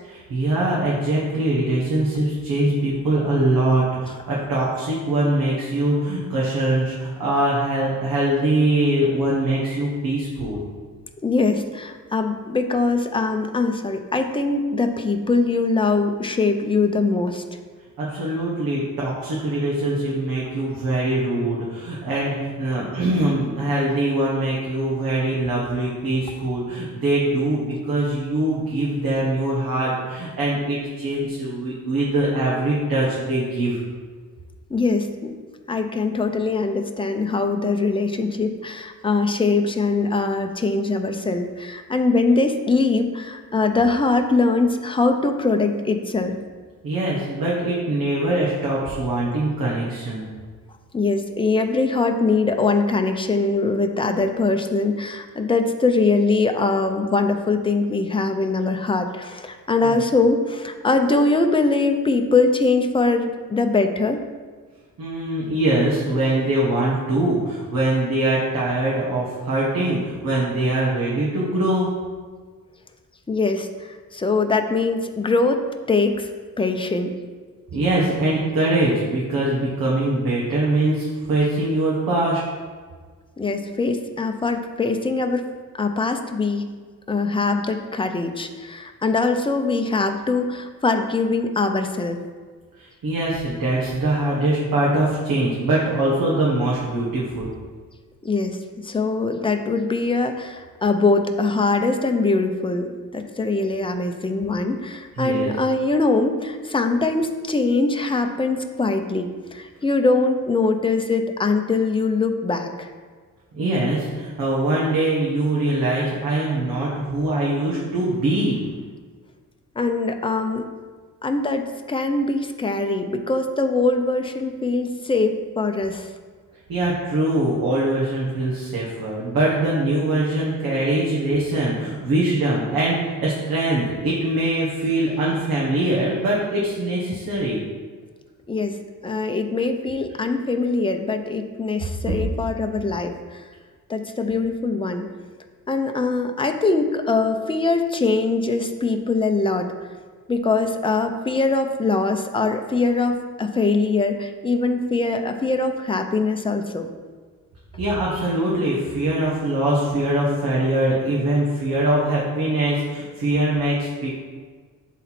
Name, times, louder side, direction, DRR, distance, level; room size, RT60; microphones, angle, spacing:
voice 1, 0.1-10.6 18.0-33.8 46.8-50.2 59.8-60.0 65.0-71.9 77.7-82.4 92.8-97.5 105.2-105.5 113.5-118.6 126.7-137.6 157.8-164.1, right 1 dB, 90° right, -6 dB, 1.7 m, -22 dB
voice 2, 11.2-17.4 34.7-35.3 35.7-46.3 50.9-64.2 73.3-75.6 75.9-76.3 76.6-77.2 83.4-85.5 85.8-86.6 87.1-92.2 98.2-112.9 119.8-120.6 121.2-126.1 138.5-143.4 143.9-145.1 145.7-149.7 150.3-156.9, left 3 dB, 15° left, 5 dB, 0.6 m, -22 dB
12.0 x 4.1 x 4.2 m, 1.5 s
wide cardioid pair, 145°, 34 cm